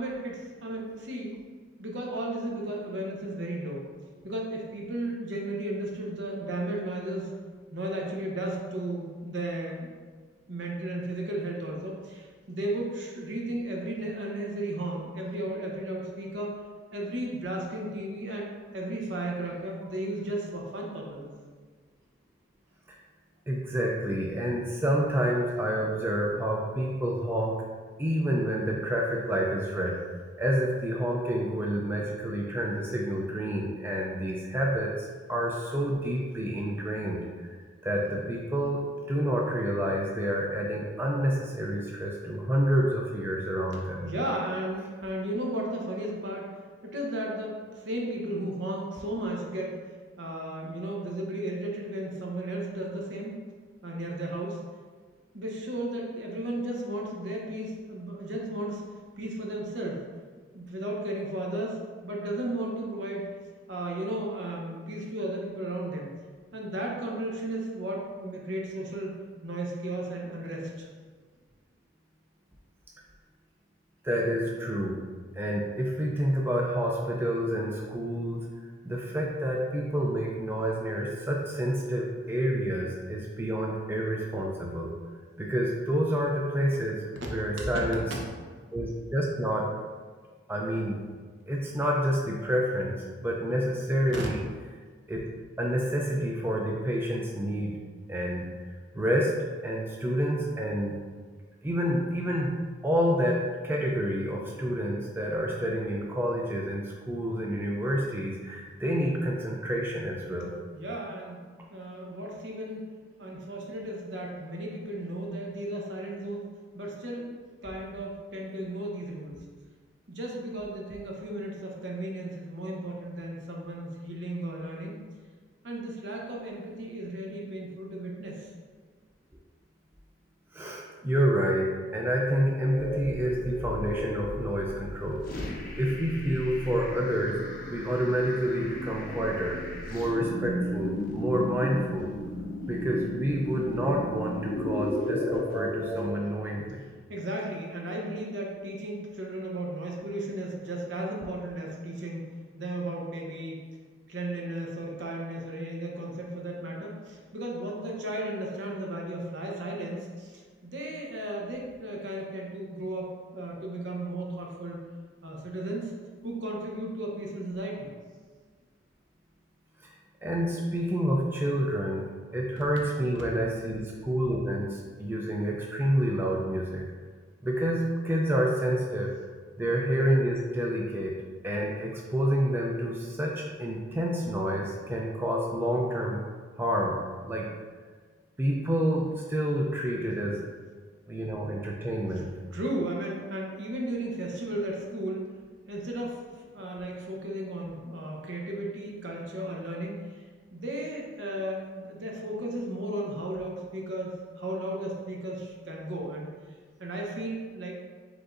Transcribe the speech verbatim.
But it's, I mean, see, because all this is because awareness is very low. Because if people genuinely understood the damage noises noise actually does to their mental and physical health also, they would sh- rethink every ne- unnecessary horn, every out- every loudspeaker, every blasting T V, and every firecracker they use just for fun purposes. Exactly, and sometimes I observe how people honk even when the traffic light is red, as if the honking will magically turn the signal green, and these habits are so deeply ingrained that the people do not realize they are adding unnecessary stress to hundreds of years around them. Yeah, and and you know what's the funniest part? It is that the same people who honk so much get uh, you know visibly irritated when someone else does the same uh, near their house. This shows that everyone just wants their peace, uh, just wants peace for themselves without caring for others, but doesn't want to provide uh, you know um, peace to other people around them. And that contradiction is what ma- creates social noise, chaos, and unrest. That is true. And if we think about hospitals and schools, the fact that people make noise near such sensitive areas is beyond irresponsible because those are the places where silence is just not, I mean, it's not just the preference, but necessarily it a necessity for the patient's need and rest and students and even even all that category of students that are studying in colleges and schools and universities, they need concentration as well. Yeah, and uh, what's even unfortunate is that many people know that these are silent zones, but still kind of tend to ignore these rules just because they think a few minutes of convenience is more important than someone's healing or learning. And this lack of empathy is really painful to witness. You're right, and I think empathy is the foundation of noise control. If we feel for others, we automatically become quieter, more respectful, more mindful, because we would not want to cause discomfort to someone knowingly. Exactly, and I believe that teaching children about noise pollution is just as important as teaching them about maybe cleanliness or kindness or any other concept for that matter. Because once the child understands the value of li- silence, they uh, they uh, kind of tend to grow up uh, to become more thoughtful uh, citizens who contribute to a peaceful society. And speaking of children, it hurts me when I see school events using extremely loud music. Because kids are sensitive, their hearing is delicate, and exposing them to such intense noise can cause long term harm. Like, people still treat it as, you know, entertainment. True. I mean, and even during festivals at school, instead of uh, like focusing on uh, creativity, culture, or learning, they uh, their focus is more on how loud speakers, how loud the speakers can go, and and I feel like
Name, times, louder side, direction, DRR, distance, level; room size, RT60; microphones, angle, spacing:
voice 1, 0.0-1.4 1.8-3.9 4.2-7.3 7.7-9.9 10.5-16.5 16.9-21.4 44.0-46.5 46.8-49.8 50.2-53.4 53.8-54.6 55.3-58.8 59.2-60.0 60.5-63.3 63.7-66.1 66.5-69.2 69.4-70.9 94.1-94.3 110.7-112.9 113.2-117.3 117.6-119.4 120.1-125.0 125.6-128.5 147.1-152.3 152.5-153.6 154.1-164.8 165.2-165.9 166.2-167.9 192.5-195.3 195.7-196.2 196.5-200.0 200.5-206.3 206.8-207.7, right 1 dB, 70° right, -1 dB, 0.8 m, -34 dB
voice 2, 23.5-27.5 28.0-29.9 30.4-37.5 37.8-38.8 39.1-44.1 74.0-75.0 75.3-78.5 78.8-84.9 85.4-87.0 87.3-88.0 88.7-89.7 90.5-91.0 91.5-92.9 93.2-94.4 95.1-95.2 95.6-97.7 98.1-98.7 98.9-99.3 99.6-101.0 101.6-110.5 130.5-135.4 135.8-137.4 137.7-139.6 139.9-142.1 142.7-146.8 169.8-169.9 170.2-172.1 172.3-176.8 177.4-179.1 179.6-181.2 181.4-186.2 186.6-187.5 188.4-190.4 191.1-192.3, equal, 10° right, -2 dB, 0.3 m, -28 dB
sound 1, 132.7-146.1, left 1 dB, 50° left, 0.6 m, -34 dB
4.9 x 3.7 x 2.5 m, 1.5 s
head